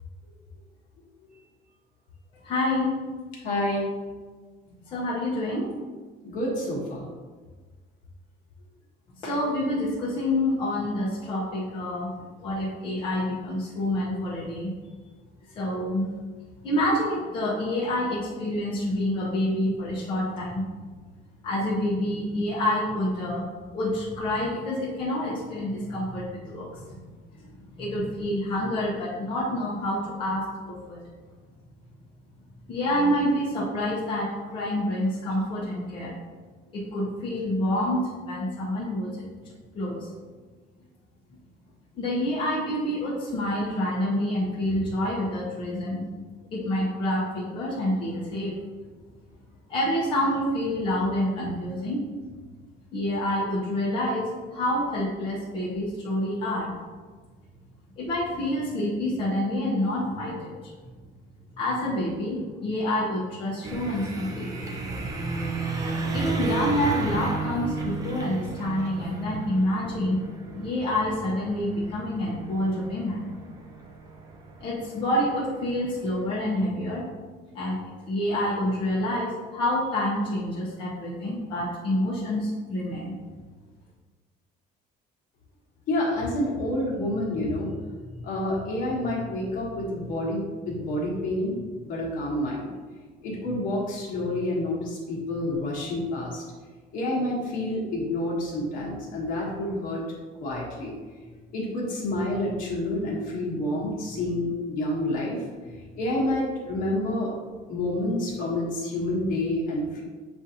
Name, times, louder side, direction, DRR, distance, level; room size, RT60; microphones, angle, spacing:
voice 1, 2.4-3.0 4.9-5.7 9.2-12.1 12.4-14.7 15.5-16.0 16.6-20.7 21.4-27.0 27.4-31.1 32.7-36.2 36.7-39.2 39.7-40.1 41.9-46.0 46.5-48.6 49.7-52.0 52.9-56.7 58.0-60.7 61.6-64.8 66.1-70.2 70.5-73.3 74.6-77.1 77.5-77.8 78.1-83.1, left 1 dB, 30° left, -7 dB, 0.7 m, -27 dB
voice 2, 3.4-3.9 6.2-7.1 85.9-87.8 88.2-92.7 93.2-96.4 96.9-100.0 100.4-101.0 101.5-107.3 107.7-110.0, left 1 dB, 55° left, -3 dB, 1.2 m, -28 dB
sound 1, 63.6-76.2, right 2 dB, 20° right, 0.4 m, -33 dB
6.8 x 2.5 x 2.7 m, 1.4 s
cardioid pair, 175°, 17 cm